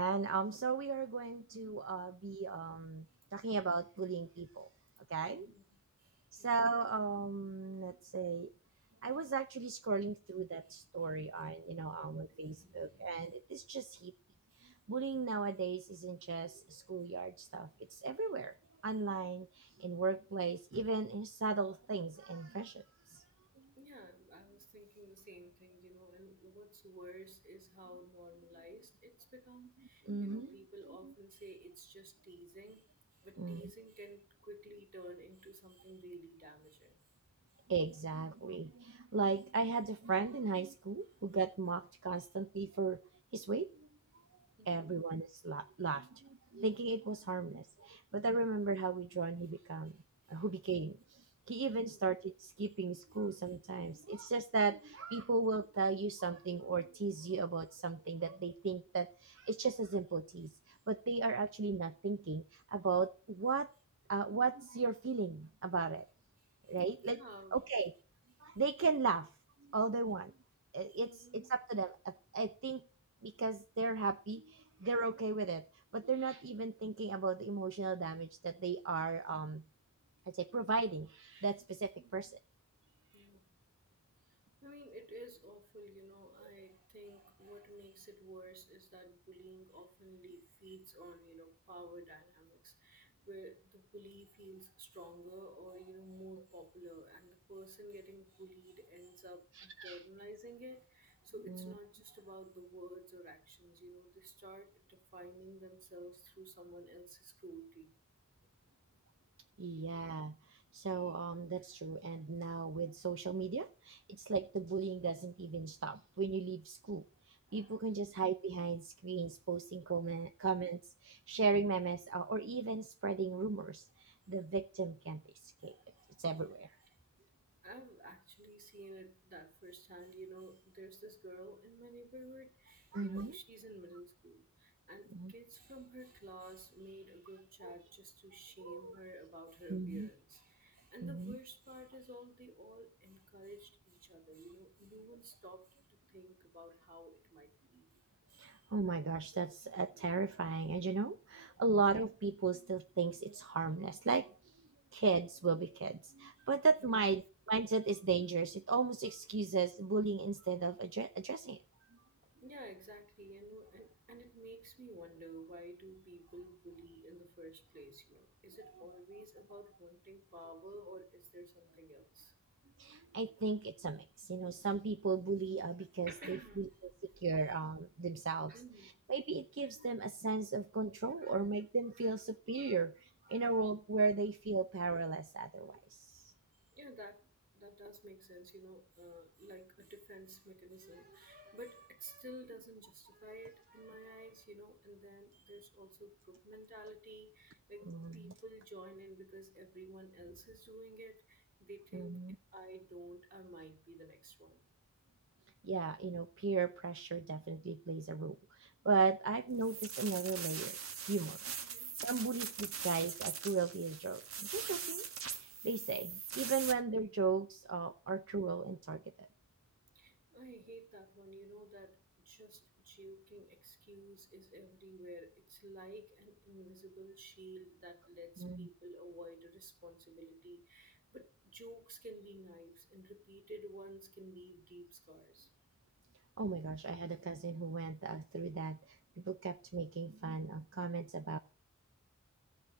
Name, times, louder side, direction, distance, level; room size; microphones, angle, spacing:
voice 1, 0.0-3.0 3.3-4.7 5.1-5.5 6.3-8.5 9.0-14.1 14.6-18.5 18.8-23.2 30.1-30.5 31.0-31.1 33.4-33.7 37.7-43.0 43.3-43.9 44.7-50.0 50.3-63.7 64.1-66.1 66.7-67.2 67.5-67.9 68.4-69.3 69.6-70.3 70.7-72.8 73.2-75.6 75.9-79.6 80.3-82.3 86.4-86.5 99.5-100.0 101.5-101.7 109.6-125.2 125.6-125.7 126.2-126.7 132.9-133.4 135.1-135.3 137.6-137.7 138.6-139.0 139.7-140.1 141.0-141.4 148.4-154.3 154.9-157.2 157.5-161.6 172.8-176.7 177.2-178.5 179.1-186.3 197.9-198.3 201.9-202.4 205.6-210.8 211.1-211.4 212.0-215.0 215.3-219.3 228.4-228.7 236.4-239.0 239.2-241.4, right 4 dB, 65° right, 0.7 m, -36 dB
voice 2, 5.4-6.5 10.5-13.3 15.1-15.5 18.9-19.0 23.7-32.9 33.2-37.0 37.6-37.7 41.1-41.2 44.6-45.0 47.2-47.4 49.9-50.4 51.7-52.0 53.5-53.6 66.7-67.7 70.9-71.5 82.0-82.4 83.1-83.4 84.6-107.9 109.6-109.9 111.0-111.1 112.1-112.5 115.7-115.8 117.1-117.2 117.5-118.2 125.6-126.4 127.2-127.3 127.6-145.7 146.1-147.9 148.3-148.6 156.8-157.2 162.4-172.3 176.1-176.8 178.5-178.9 179.7-180.0 181.2-181.4 182.0-182.1 182.6-182.8 183.2-183.6 185.7-185.8 186.2-186.3 186.7-197.8 198.1-202.1 202.5-204.6 211.6-212.0 219.9-222.0 222.2-235.5, right 1 dB, 45° right, 2.9 m, -53 dB
sound 1, 209.6-216.7, right 7 dB, 85° right, 1.7 m, -42 dB
15.5 x 5.3 x 7.6 m
head